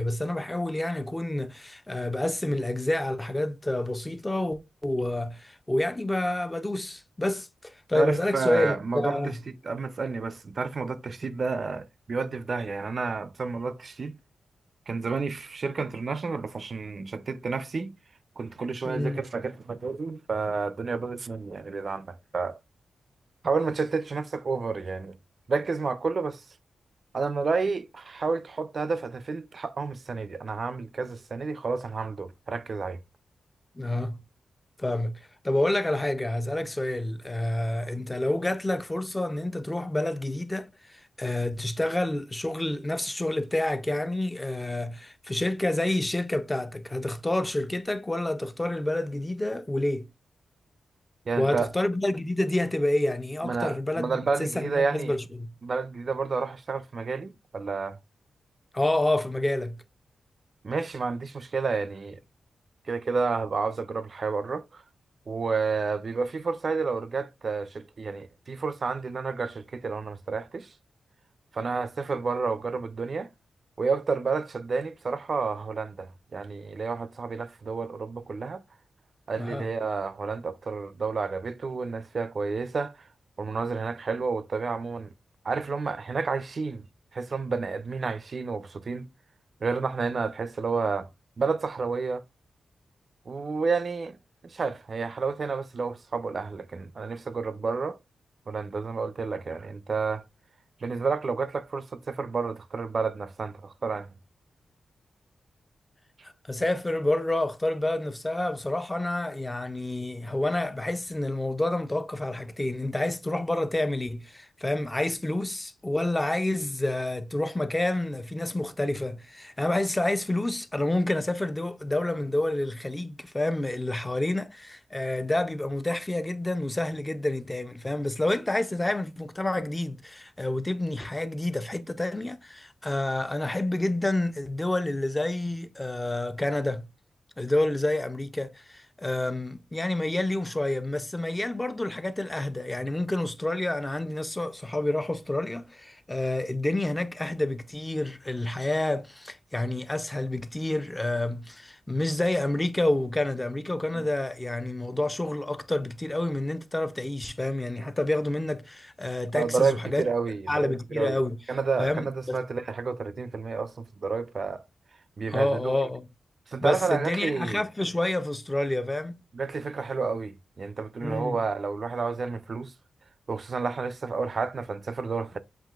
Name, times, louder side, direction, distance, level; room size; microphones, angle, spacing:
voice 1, 0.0-9.4 18.8-19.2 33.7-34.2 34.8-50.1 51.4-55.5 58.7-59.8 79.4-79.7 106.2-136.9 137.4-160.0 160.5-161.4 161.8-162.4 165.3-166.1 166.6-169.2 171.0-171.4, left 1 dB, 15° left, 0.5 m, -28 dB
voice 2, 7.9-9.3 9.6-14.2 14.9-17.9 18.4-22.6 23.4-25.2 25.5-26.4 27.1-33.0 51.3-51.7 53.4-55.1 55.6-58.0 60.6-62.2 62.9-64.8 65.3-70.7 71.5-73.3 73.8-78.6 79.3-83.0 83.4-85.1 85.4-86.8 87.1-89.1 89.6-91.1 91.4-92.2 93.3-94.2 94.4-98.0 98.5-100.2 100.8-104.1 153.9-154.1 157.8-157.9 159.3-161.2 161.5-164.7 165.2-165.8 166.5-167.6 169.3-172.7 173.3-175.4, right 4 dB, 45° right, 0.4 m, -30 dB
7.5 x 2.9 x 2.3 m
wide cardioid pair, 120°, 0 cm